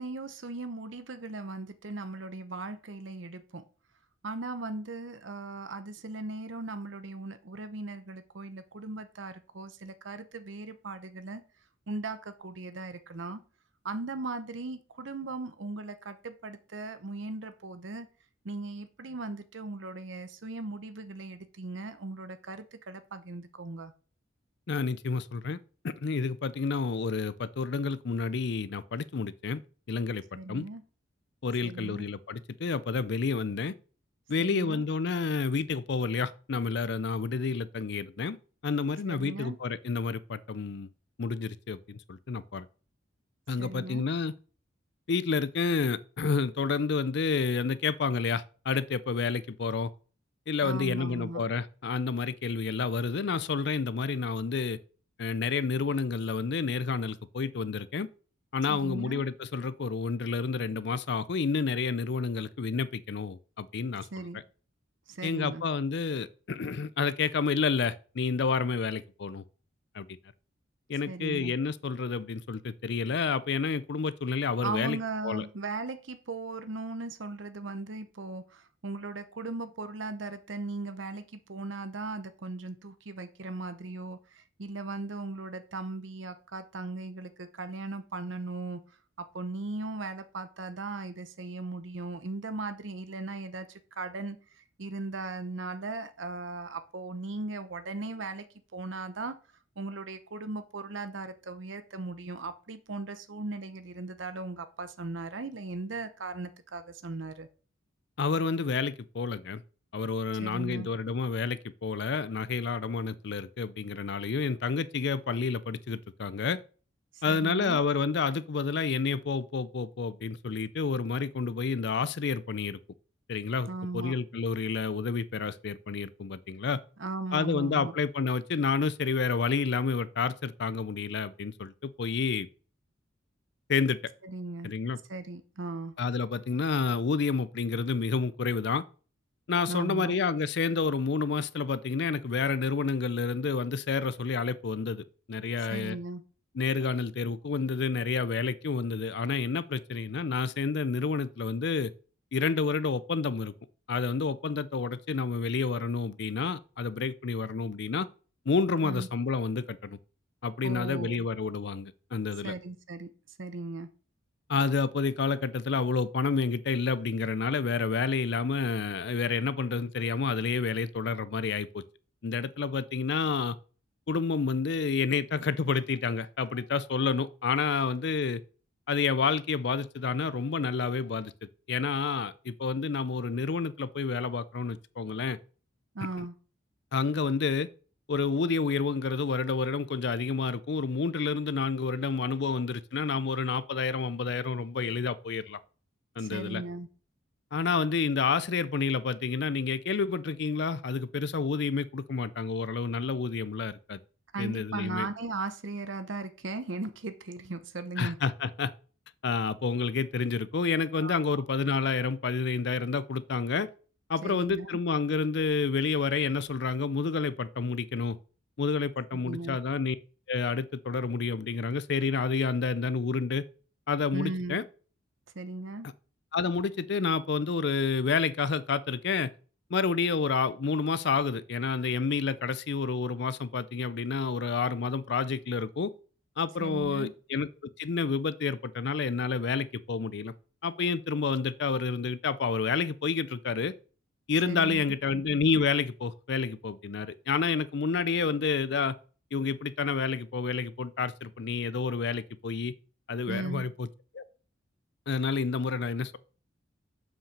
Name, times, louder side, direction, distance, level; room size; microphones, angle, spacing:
voice 1, 0.0-3.6 4.2-11.4 11.9-13.4 13.8-18.1 18.4-23.9 30.4-30.8 31.6-32.1 34.4-34.9 39.1-39.6 43.6-44.0 50.6-51.5 58.7-59.2 64.1-64.4 65.1-65.6 71.1-71.5 74.6-88.8 89.2-98.4 98.7-99.4 99.8-107.5 110.4-110.9 117.1-117.8 123.7-124.2 127.0-127.9 134.2-134.7 135.1-135.9 139.7-140.2 145.7-146.2 158.8-159.1 160.6-161.3 162.4-163.1 163.4-163.9 185.9-186.3 196.2-196.9 204.3-208.2 211.0-211.2 214.2-214.7 219.1-219.6 224.1-224.6 225.3-225.9 236.6-237.1 244.4-244.8 253.3-253.7, right 3 dB, 80° right, 0.8 m, -38 dB
voice 2, 24.7-25.6 25.8-29.6 29.9-30.2 30.5-30.7 31.4-33.7 34.3-38.4 38.6-40.9 41.2-42.7 43.5-44.3 45.1-49.9 50.5-54.8 55.2-58.1 58.5-64.2 65.2-69.4 69.9-70.1 70.9-75.0 75.2-75.5 108.2-109.6 109.9-116.6 117.2-122.8 123.3-123.7 123.9-126.8 127.3-132.5 133.7-134.0 134.6-135.0 136.0-138.8 139.5-146.0 146.5-151.9 152.3-153.5 153.9-158.1 158.5-160.0 160.4-162.5 164.5-171.8 172.2-173.6 174.1-178.4 178.9-181.3 181.7-185.4 186.9-187.7 188.1-195.6 196.2-196.6 197.5-204.0 204.4-205.1 208.0-208.7 209.2-213.7 214.1-218.2 218.6-220.0 220.3-223.5 223.9-224.6 226.3-229.3 229.7-235.9 236.4-240.3 240.6-243.7 244.3-249.0 249.3-252.7 253.1-253.9 254.1-254.2 255.1-256.2, left 5 dB, 60° left, 0.5 m, -29 dB
7.4 x 6.0 x 6.6 m
head